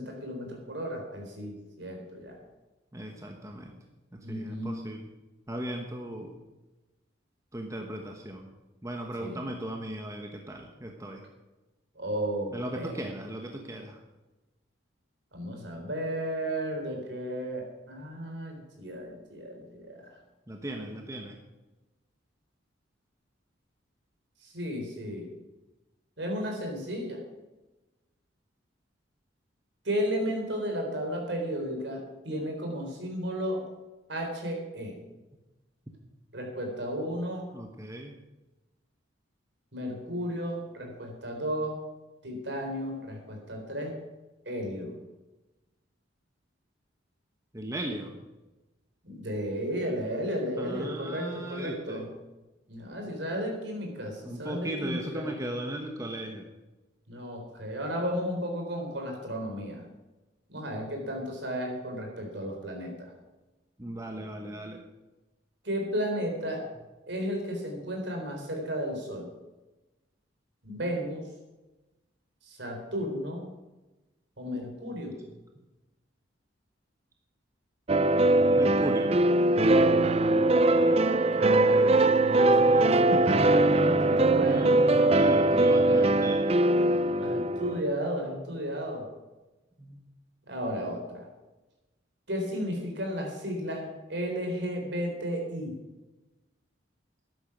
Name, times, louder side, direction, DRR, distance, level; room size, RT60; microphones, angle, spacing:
voice 1, 0.0-2.4 4.2-4.8 9.2-9.4 12.0-13.0 15.3-20.2 24.4-25.3 26.2-27.2 29.8-33.6 34.1-34.9 36.3-37.5 39.7-41.8 42.2-43.9 44.5-44.9 49.0-52.1 52.7-55.4 57.1-59.9 60.5-63.1 65.6-66.7 67.1-69.3 70.6-71.3 72.4-73.5 74.4-75.2 80.6-85.0 85.8-86.1 87.2-89.1 90.5-91.3 92.3-95.8, equal, 60° right, 2 dB, 3.9 m, -34 dB
voice 2, 2.9-3.8 4.1-5.0 5.5-6.3 7.5-8.5 8.8-11.2 12.5-14.0 20.5-21.4 37.5-38.1 47.5-48.1 50.6-52.1 54.2-56.4 63.8-64.8 75.3-75.4 78.6-79.2 82.7-83.5 84.4-86.5 89.8-90.0, right 1 dB, 15° right, 2 dB, 1.1 m, -37 dB
sound 1, 77.9-87.8, right 2 dB, 30° right, 0.5 m, -22 dB
13.5 x 11.0 x 6.1 m, 1.1 s
head